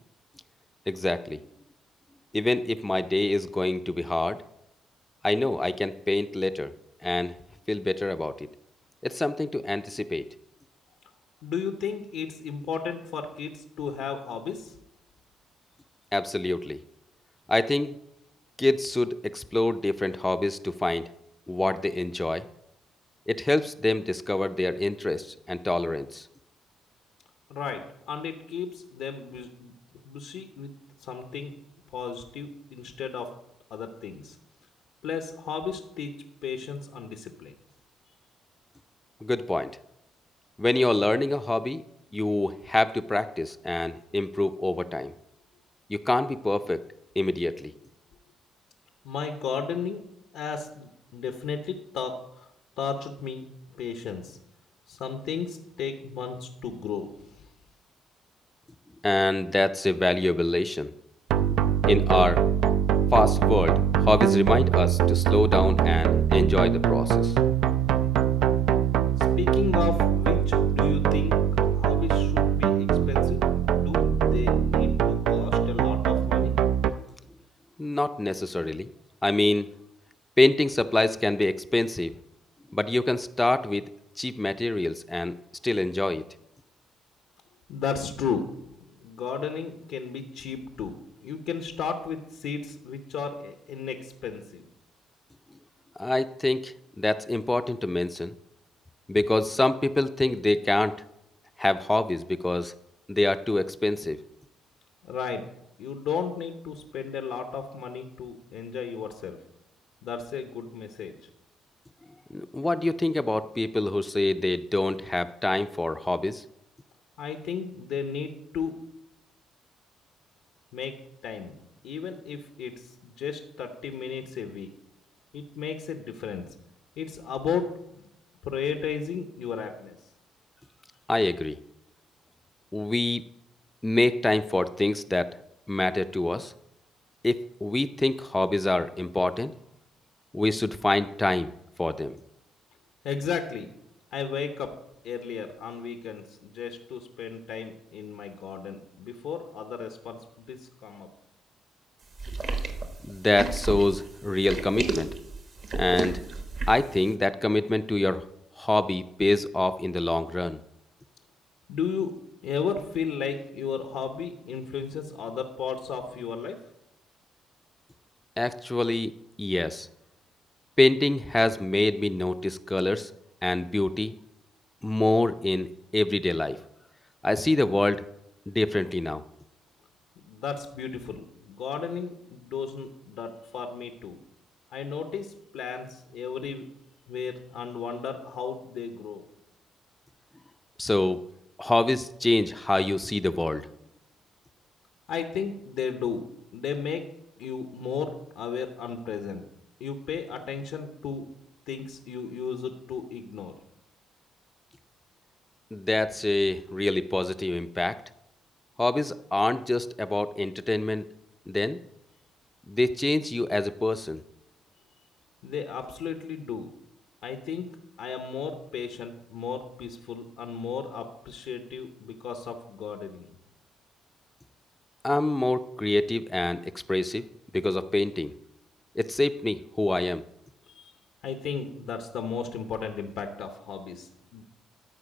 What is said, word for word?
Exactly. Even if my day is going to be hard, I know I can paint later and feel better about it. It's something to anticipate. Do you think it's important for kids to have hobbies? Absolutely. I think kids should explore different hobbies to find what they enjoy. It helps them discover their interests and tolerance. Right, and it keeps them bus- busy with something positive instead of other things. Plus, hobbies teach patience and discipline. Good point. When you're learning a hobby, you have to practice and improve over time. You can't be perfect immediately. My gardening has definitely taught, taught me patience. Some things take months to grow. And that's a valuable lesson. In our fast world, hobbies remind us to slow down and enjoy the process. Speaking of which, do you think hobbies should be expensive? Do they need to cost a lot of money? Not necessarily. I mean, painting supplies can be expensive, but you can start with cheap materials and still enjoy it. That's true. Gardening can be cheap too. You can start with seeds which are inexpensive. I think that's important to mention because some people think they can't have hobbies because they are too expensive. Right. You don't need to spend a lot of money to enjoy yourself. That's a good message. What do you think about people who say they don't have time for hobbies? I think they need to make time, even if it's just thirty minutes a week. It makes a difference. It's about prioritizing your happiness. I agree. We make time for things that matter to us. If we think hobbies are important, we should find time for them. Exactly. I wake up earlier on weekends just to spend time in my garden before other responsibilities come up. That shows real commitment. And I think that commitment to your hobby pays off in the long run. Do you ever feel like your hobby influences other parts of your life? Actually, yes. Painting has made me notice colors and beauty more in everyday life. I see the world differently now. That's beautiful. Gardening does that for me too. I notice plants everywhere and wonder how they grow. So, hobbies change how you see the world. I think they do. They make you more aware and present. You pay attention to things you used to ignore. That's a really positive impact. Hobbies aren't just about entertainment, then, they change you as a person. They absolutely do. I think I am more patient, more peaceful, and more appreciative because of gardening. I'm more creative and expressive because of painting. It shaped me who I am. I think that's the most important impact of hobbies.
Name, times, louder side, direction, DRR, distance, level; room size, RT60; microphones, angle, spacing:
voice 1, 0.9-1.4 2.3-4.4 5.2-6.7 7.0-7.3 7.7-8.5 9.0-10.3 16.1-16.8 17.5-17.9 18.6-21.1 21.5-22.4 23.3-26.3 39.2-39.7 40.6-41.8 42.1-45.1 45.9-46.8 47.2-47.7 59.0-60.9 61.9-62.4 63.1-67.4 77.8-78.9 79.2-79.7 80.4-82.1 82.7-83.8 84.2-85.3 85.6-86.2 96.0-98.3 99.1-101.0 101.6-102.7 103.1-104.2 112.3-116.4 131.1-131.6 132.7-133.2 133.8-135.3 135.7-136.5 137.2-139.5 140.3-141.5 141.8-142.1 153.0-155.1 155.8-156.2 156.7-158.2 158.6-160.6 168.4-169.1 169.4-169.9 170.8-173.1 173.4-174.1 174.8-175.7 175.9-176.6 177.2-178.0 178.5-179.2 190.8-191.2 191.6-193.6 205.7-208.0 208.8-211.0 211.5-211.8 212.7-214.2 225.0-226.6 226.9-227.2 227.5-228.3 229.0-230.2, left 2 dB, 15° left, 12 dB, 0.4 m, -26 dB
voice 2, 11.4-14.7 27.5-29.7 30.0-30.7 31.0-31.5 31.9-33.3 33.7-34.4 35.0-36.1 36.4-37.5 49.0-50.0 50.3-52.5 52.8-54.4 54.9-57.1 69.2-71.4 71.7-76.6 87.7-88.4 89.0-91.0 91.2-94.7 105.0-105.5 105.8-109.4 110.0-111.1 117.2-118.7 120.7-120.9 121.2-124.7 125.3-126.5 127.0-128.1 128.4-130.0 143.0-143.7 144.1-144.7 145.0-151.1 161.7-162.2 162.4-166.6 180.2-184.2 184.7-186.7 187.1-189.3 195.1-196.2 196.5-197.0 197.4-198.1 198.4-199.4 199.8-201.3 201.7-203.5 215.4-216.7 217.2-217.7 218.0-223.3 230.7-230.9 231.2-234.4, left 6 dB, 85° left, 7 dB, 0.8 m, -34 dB
sound 1, 61.3-76.9, right 9 dB, 85° right, 0.4 m, -23 dB
sound 2, 152.2-156.9, right 4 dB, 50° right, 1.2 m, -31 dB
13.0 x 4.5 x 5.0 m, 0.83 s
cardioid pair, 90°, 0 cm